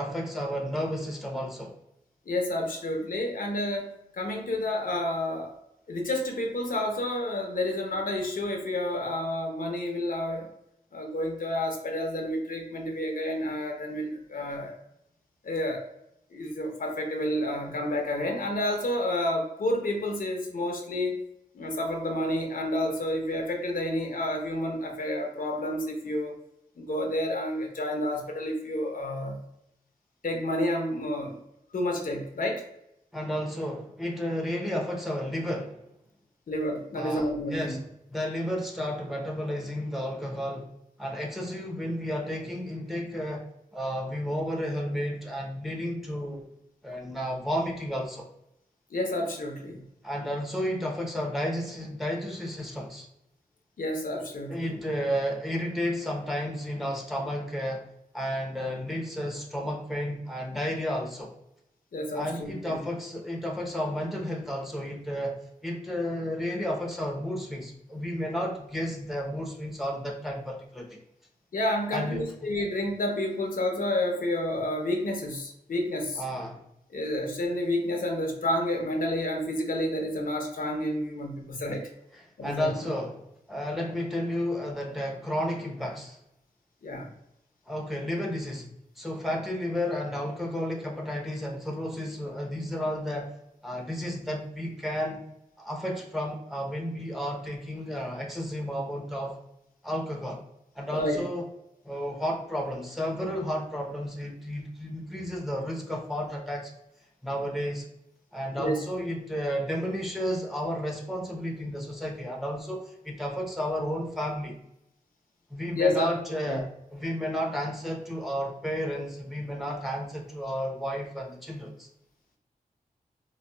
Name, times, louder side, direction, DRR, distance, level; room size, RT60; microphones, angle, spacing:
voice 1, 0.0-1.7 33.1-35.8 36.9-37.8 38.1-40.7 41.0-43.4 43.7-46.5 46.8-48.3 50.0-53.1 54.5-57.9 58.1-61.3 62.1-71.0 71.9-72.5 76.2-76.6 82.4-83.2 83.5-86.2 87.7-88.7 89.0-93.4 93.6-95.3 95.6-99.3 99.8-100.4 100.7-101.4 101.8-106.7 107.2-107.9 108.3-114.6 115.5-121.9, equal, ahead, -1 dB, 0.7 m, -32 dB
voice 2, 2.3-5.6 5.9-10.5 10.9-14.7 15.4-15.8 16.3-21.2 21.5-26.4 26.8-29.4 30.2-31.4 31.7-32.6 36.5-37.8 48.9-49.8 53.8-54.8 61.9-62.8 71.5-76.2 76.9-81.8 82.4-82.7 86.8-87.1 100.9-101.2 108.6-108.8 115.7-116.1 116.5-116.6, left 1 dB, 65° left, 2 dB, 0.7 m, -30 dB
4.0 x 2.3 x 2.2 m, 0.80 s
wide cardioid pair, 85°, 15 cm